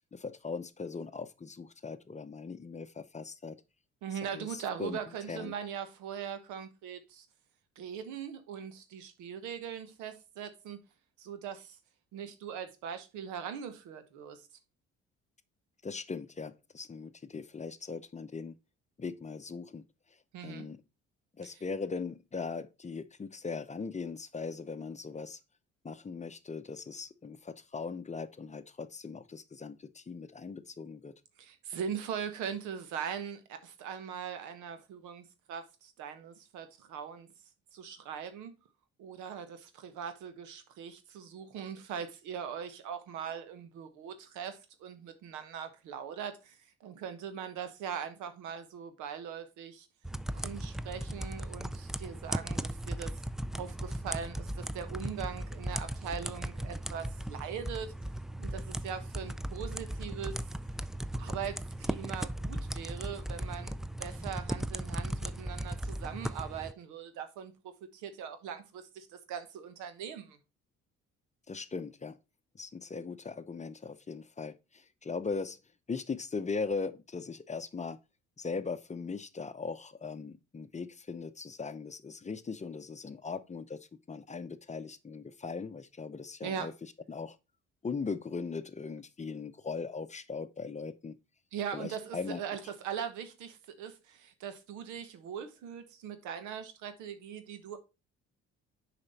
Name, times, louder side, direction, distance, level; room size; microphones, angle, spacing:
voice 1, 0.1-3.6 4.2-5.0 5.3-5.5 15.8-18.6 19.0-19.8 20.4-20.8 21.4-25.4 25.8-31.1 71.5-72.2 72.5-75.6 75.9-78.0 78.4-86.7 87.1-87.4 87.8-91.2 91.7-92.4, left 4 dB, 25° left, 0.7 m, -39 dB
voice 2, 4.0-7.3 7.8-10.8 11.2-11.8 12.1-14.4 20.3-20.7 31.4-37.3 37.7-38.5 39.0-49.9 50.3-53.1 53.5-57.9 58.4-60.4 61.2-67.5 67.9-70.4 86.4-86.7 91.5-97.8, right 8 dB, 85° right, 1.1 m, -41 dB
sound 1, 50.0-66.7, right 1 dB, ahead, 0.3 m, -37 dB
6.6 x 4.9 x 4.2 m
supercardioid pair, 70°, 29 cm